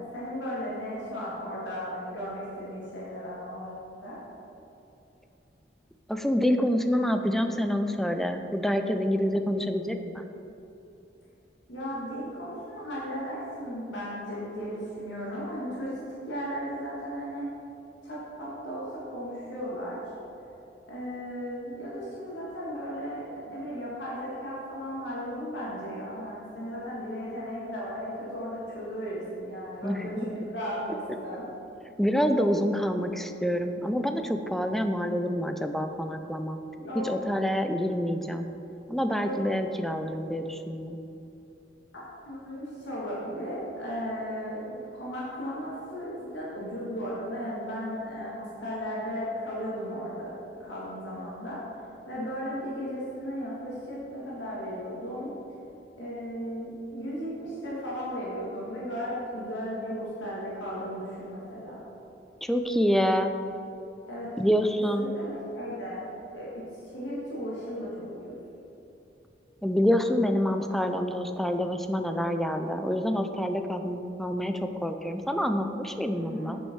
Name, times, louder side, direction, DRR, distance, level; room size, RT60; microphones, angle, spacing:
voice 1, 0.0-3.7 4.0-4.2 11.7-16.0 16.3-17.5 18.0-20.0 20.9-31.5 36.7-37.1 39.2-39.4 42.2-50.3 50.6-55.3 56.0-61.8 64.1-64.3 65.0-66.5 66.8-68.4 76.1-76.5, equal, 90° left, -7 dB, 2.1 m, -35 dB
voice 2, 6.1-10.3 29.8-30.4 32.0-36.6 37.0-38.5 38.9-41.0 62.4-63.3 64.4-65.1 69.6-76.6, equal, ahead, 6 dB, 0.4 m, -27 dB
9.1 x 6.5 x 4.7 m, 2.9 s
head